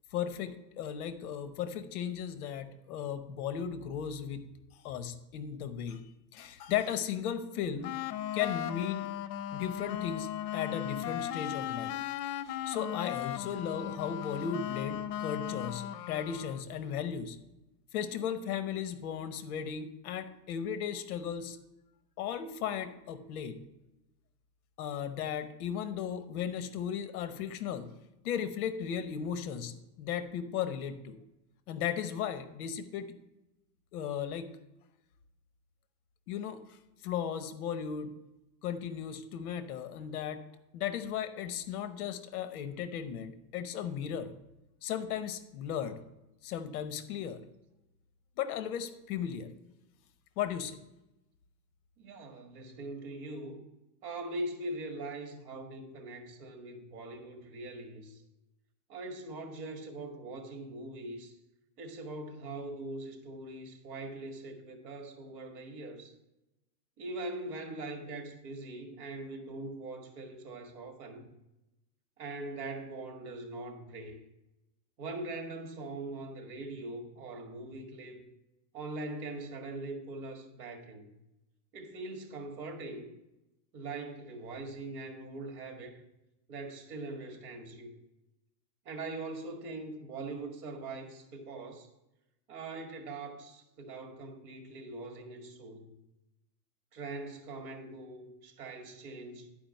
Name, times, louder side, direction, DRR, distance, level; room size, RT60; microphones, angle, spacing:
voice 1, 0.1-4.4 4.8-6.0 6.3-7.9 8.3-9.1 9.5-11.9 12.4-17.4 17.9-21.6 22.2-23.6 24.8-27.9 28.2-31.2 31.7-33.2 33.9-34.5 36.3-36.8 37.0-38.1 38.6-40.4 40.7-44.3 44.8-46.0 46.4-47.4 48.4-49.5 50.4-50.8, left 8 dB, 60° left, 11 dB, 0.9 m, -36 dB
sound 1, 7.8-16.6, left 11 dB, 85° left, 0.6 m, -37 dB
voice 2, 52.0-53.6 54.0-58.2 58.9-61.4 61.8-66.1 67.0-71.2 72.2-74.2 75.0-78.2 78.7-81.1 81.7-83.1 83.7-86.0 86.5-87.9 88.9-91.9 92.5-95.9 96.9-99.5, right 2 dB, 60° right, 4 dB, 1.8 m, -42 dB
10.5 x 4.9 x 5.3 m, 0.94 s
supercardioid pair, 155°, 49 cm